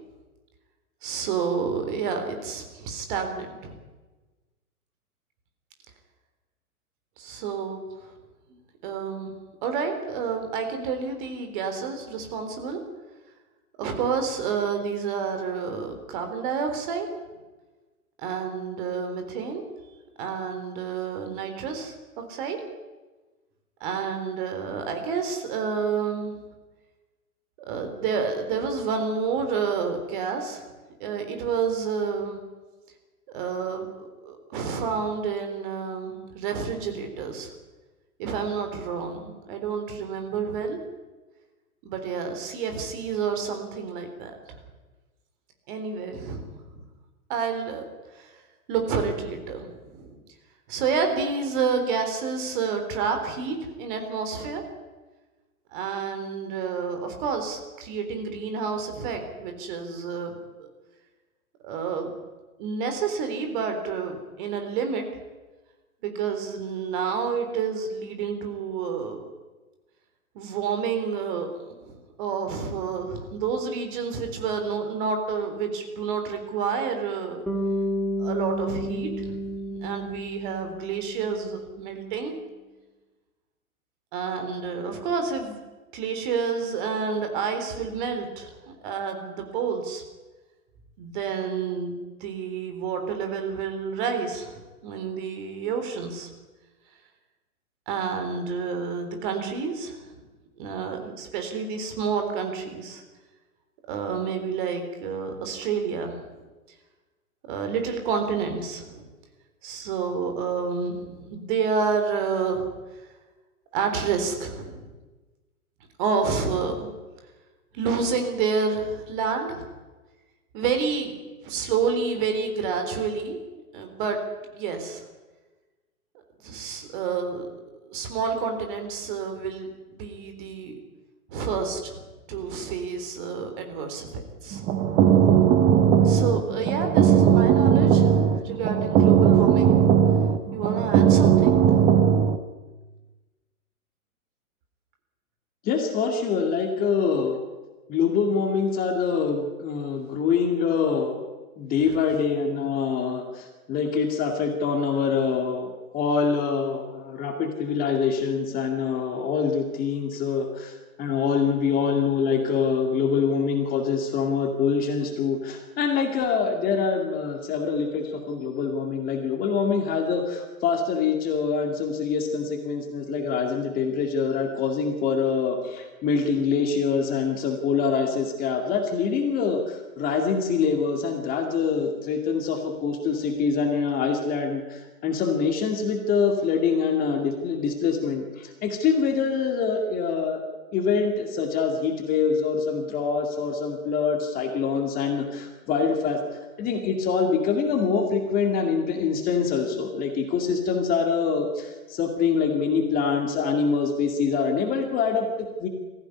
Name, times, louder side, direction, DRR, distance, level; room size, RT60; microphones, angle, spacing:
voice 1, 1.0-3.7 7.2-8.1 8.8-9.3 9.6-12.8 13.8-17.1 18.2-19.6 20.2-22.6 23.8-26.4 27.7-30.7 31.0-32.4 33.3-37.5 38.2-40.8 41.8-44.6 45.7-46.8 47.3-47.8 48.1-48.4 48.7-50.2 50.7-54.6 55.7-60.7 61.6-62.1 62.6-65.0 66.0-69.3 70.3-71.5 71.8-77.4 78.2-79.4 79.7-82.3 84.1-85.6 85.9-88.5 88.8-90.0 91.0-91.9 92.2-96.3 97.9-100.1 100.6-103.0 103.9-106.2 107.5-109.1 109.6-112.7 113.7-114.9 116.0-116.9 117.7-119.7 120.5-121.2 121.4-123.4 123.7-124.2 124.5-125.0 126.4-127.5 127.8-130.7 131.3-134.6 136.0-139.7 140.5-141.8, right 5 dB, 35° right, 5 dB, 3.9 m, -29 dB
Bass guitar, 77.5-81.7, equal, ahead, 2.2 m, -31 dB
sound 1, 134.5-142.4, right 9 dB, 15° right, 1.0 m, -18 dB
voice 2, 145.6-147.4 147.9-151.2 151.6-190.4 190.7-205.7, left 5 dB, 20° left, 4 dB, 2.2 m, -25 dB
23.0 x 15.0 x 9.8 m, 1.2 s
figure-of-eight pair, 125°, 43 cm